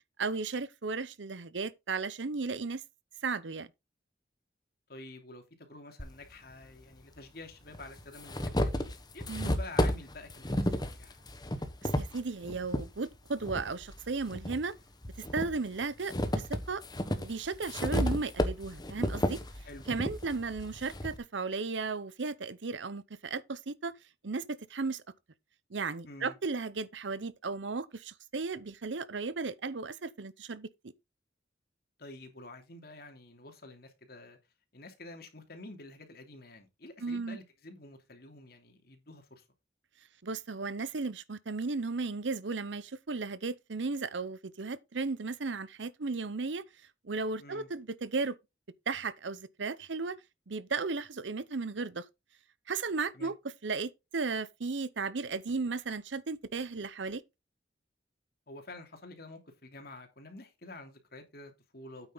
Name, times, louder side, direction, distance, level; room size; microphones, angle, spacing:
voice 1, 0.2-2.8 3.2-3.7 9.3-9.6 11.8-14.7 15.3-16.8 17.2-19.4 19.9-23.9 24.2-25.0 25.7-30.7 37.0-37.4 40.2-46.6 47.0-48.4 48.9-50.2 50.5-52.1 52.7-53.4 53.6-57.2, right 4 dB, 75° right, 0.8 m, -35 dB
voice 2, 4.9-11.2 19.6-19.8 26.0-26.4 32.0-34.4 34.7-39.4 47.4-47.7 53.1-53.3 58.5-62.1, left 2 dB, 55° left, 2.9 m, -49 dB
sound 1, 6.0-6.1 7.2-7.3 7.7-12.9 13.4-14.6 15.0-21.2, left 1 dB, 20° left, 1.3 m, -32 dB
9.0 x 8.0 x 4.0 m
head